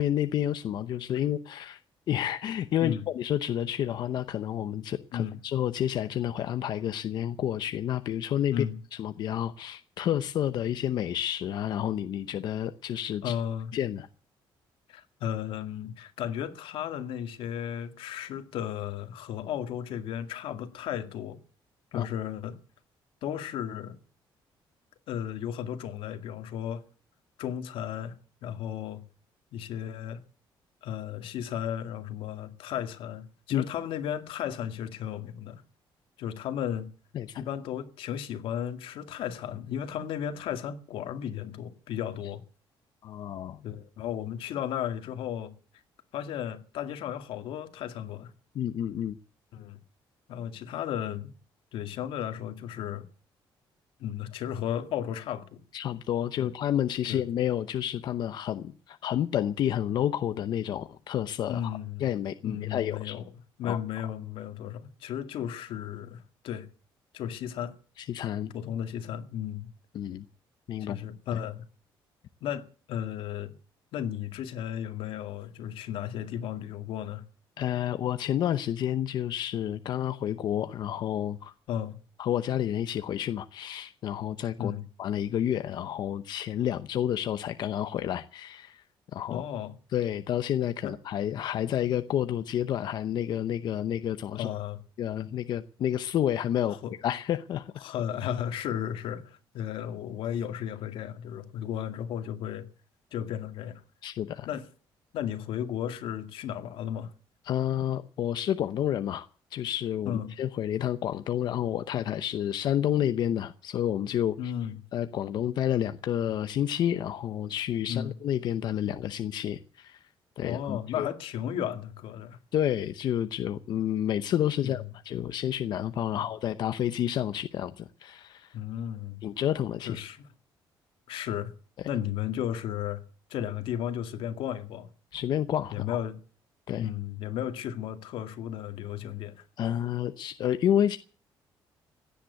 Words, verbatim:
那边有什么？就是因为，因因为如果嗯你说值得去的话，那可能我们这可能嗯之后接下来真的会安排一个时间过去。那比如说那边有嗯什么比较特色的一些美食啊，然后你你觉得就是值得推呃荐的？嗯，感觉它的那些吃的和澳洲这边差不太多，就啊，是都是呃有很多种类，比方说中餐，然后一些呃西餐，然后什么泰餐。其实嗯，他们那边泰餐其实挺有名的，就是他们那菜一般都挺喜欢吃泰餐，因为他们那边泰餐馆儿比较多，比较多。哦，对，然后我们去到那里之后，发现大街上有好多泰餐馆。嗯嗯嗯，嗯，然后其他的，对，相对来说就是，嗯，其实和澳洲差不多。差不多，就他们其实也对，没有，就是他们很很本地、很 local 的那种特色，好应该嗯也没没太嗯嗯，有，是吗？没有，没哦，没有没有多少，其实就是对，就是西餐，西餐，普通的西餐。嗯，嗯，明白。其实呃，那呃，那你之前有没有就是去哪些地方旅游过呢？呃，我前段时间就是刚刚回国，然后嗯和我家里人一起回去嘛，然后在国内嗯，玩了一个月，然后前两周的时候才刚刚回来，然后哦。对，到现在可能那。还还在一个过渡阶段，还那个那个那个怎么说？呃，呃，那个那个思维还没有回回来。很是是是，呃，我我也有时也会这样，就是回国完之后就会就变成这样。是的，那那你回国是去哪儿玩了吗？呃，我是广东人嘛，就是我们嗯先回了一趟广东，然后我太太是山东那边的，所以我们就嗯在广东待了两个星期，然后去山东嗯，那边待了两个星期。对，然后哦，那还就挺远的，隔着。对，就就嗯，每次都是这样嗯嘛，就先去南方，然后嗯再搭飞机上去，这样子，嗯，挺折腾的其实。就是是，那对，你们就是这两个地方就随便逛一逛，随便逛，然后也没有对，嗯也没有去什么特殊的旅游景点。呃呃，因为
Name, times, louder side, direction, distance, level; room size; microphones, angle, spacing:
voice 1, 0.0-1.8 2.1-8.6 9.0-13.3 13.7-14.1 21.9-22.1 33.5-33.6 37.1-37.4 43.0-43.6 48.5-49.2 55.7-63.2 63.6-63.8 68.0-68.5 69.9-70.3 70.7-71.0 71.3-71.4 77.6-81.5 82.2-84.7 85.0-88.8 89.1-89.4 89.9-94.5 95.0-96.8 97.0-97.7 104.0-104.5 107.4-109.3 109.5-114.5 114.9-120.0 120.4-121.1 122.5-128.6 129.2-130.1 135.1-136.0 136.7-136.9 139.6-141.0, left 10 dB, 55° left, 0.7 m, -30 dB
voice 2, 13.2-13.7 14.9-21.4 21.9-22.6 23.2-24.0 25.1-26.8 27.4-28.2 28.4-29.0 29.5-30.2 30.8-35.6 36.2-36.9 37.4-42.4 43.6-45.5 46.1-48.3 49.5-49.8 50.3-51.3 51.7-53.0 54.0-55.6 56.4-56.5 57.1-57.2 61.5-62.1 62.4-63.3 63.6-66.7 67.1-67.7 68.5-69.7 70.8-71.6 72.4-73.5 73.9-77.2 81.7-82.0 84.6-84.9 89.3-89.7 90.8-91.0 94.4-94.8 96.7-96.9 97.8-102.7 103.1-103.8 104.5-104.7 105.1-107.1 110.1-110.3 114.4-114.8 117.9-118.1 120.4-122.4 124.6-124.8 126.1-126.2 128.5-129.2 129.8-130.3 131.1-131.5 131.9-133.0 133.3-134.9 135.7-136.2 136.8-139.4, left 10 dB, 80° left, 2.2 m, -34 dB
16.5 x 10.5 x 8.2 m
cardioid pair, 170°, 9 cm